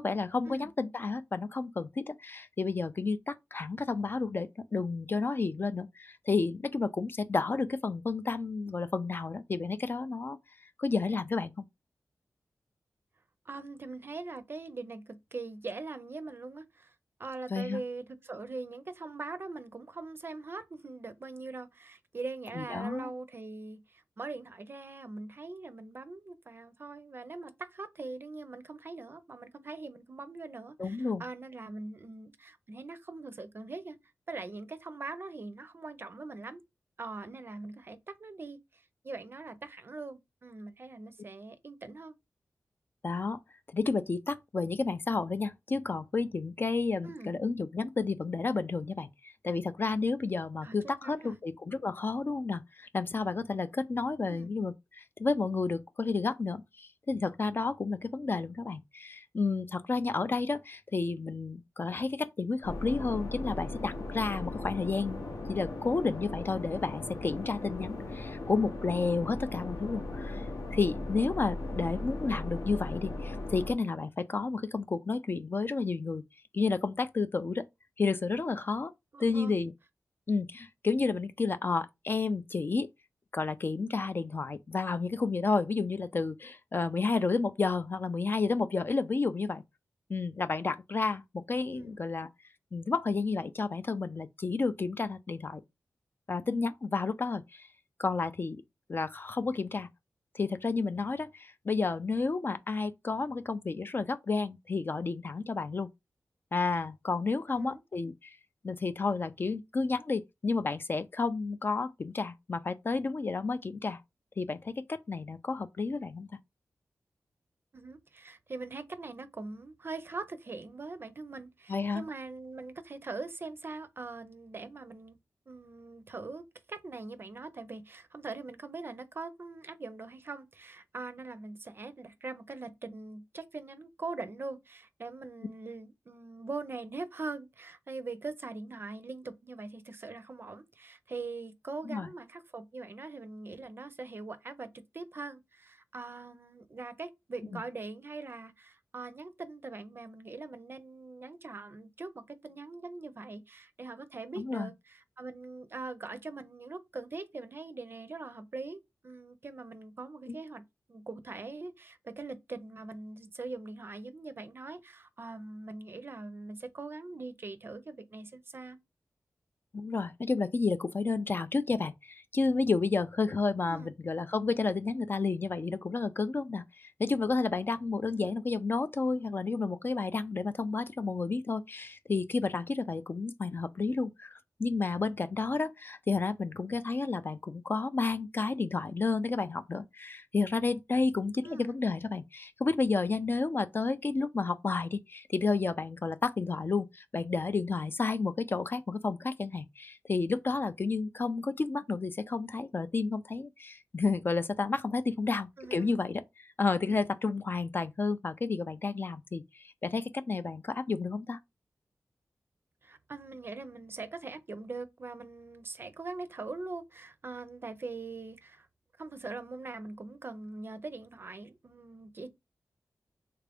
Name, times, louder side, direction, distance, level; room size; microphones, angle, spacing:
voice 1, 0.0-10.4 10.8-11.6 17.5-17.8 22.5-23.1 30.8-31.2 43.0-43.4 43.7-65.2 65.5-70.4 70.7-76.2 76.5-77.7 78.0-78.9 79.2-79.7 80.3-82.9 83.3-89.6 90.1-92.3 92.7-95.6 96.3-97.7 98.0-98.6 98.9-99.9 100.3-105.9 106.5-108.4 108.6-114.0 114.4-116.3 121.7-122.0 141.8-142.1 147.5-147.6 154.4-154.7 160.3-160.4 169.7-211.4, left 4 dB, 40° left, 0.3 m, -31 dB
voice 2, 13.5-16.9 17.2-34.0 34.3-36.6 37.0-42.1 47.0-47.3 50.6-50.8 51.0-51.4 54.3-54.5 71.7-71.9 79.1-79.6 91.7-91.9 107.5-107.8 117.7-125.2 125.5-160.6 160.9-168.8 173.7-173.9 178.1-178.4 191.4-191.7 205.6-206.0 206.8-207.1 212.8-218.7 219.0-222.3, right 3 dB, 45° right, 0.5 m, -42 dB
sound 1, 62.6-73.7, left 2 dB, 80° left, 0.8 m, -38 dB
3.3 x 2.5 x 3.4 m
wide cardioid pair, 85°, 5 cm